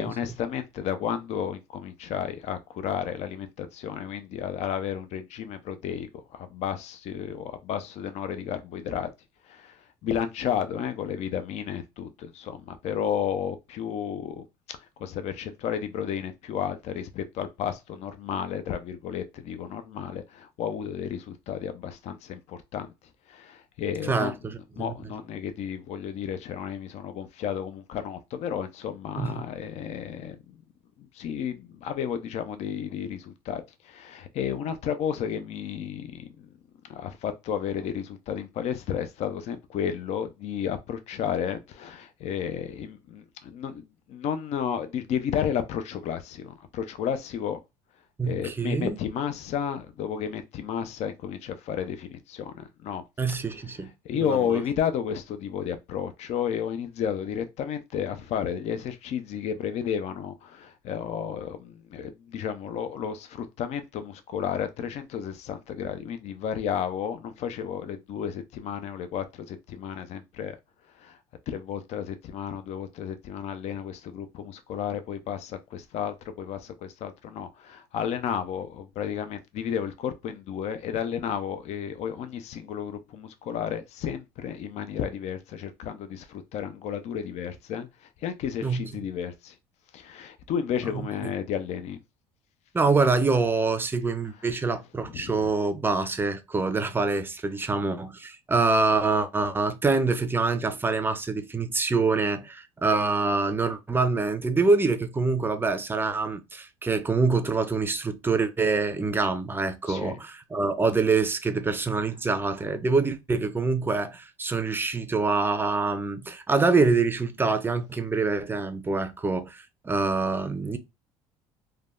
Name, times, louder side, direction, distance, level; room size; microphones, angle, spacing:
voice 1, 0.0-9.1 9.5-14.5 15.0-22.9 23.3-24.3 24.8-30.4 31.1-36.3 36.9-47.6 48.2-53.0 54.0-70.6 71.0-71.2 71.5-87.9 88.2-89.5 89.9-92.0 95.0-95.5 109.9-110.2, left 8 dB, 60° left, 0.4 m, -32 dB
voice 2, 24.0-24.9 29.2-29.4 48.2-48.9 53.2-53.9 54.2-54.6 88.6-88.9 90.9-91.0 92.7-120.8, right 3 dB, 15° right, 0.5 m, -25 dB
3.3 x 2.1 x 2.3 m
supercardioid pair, 80°, 13 cm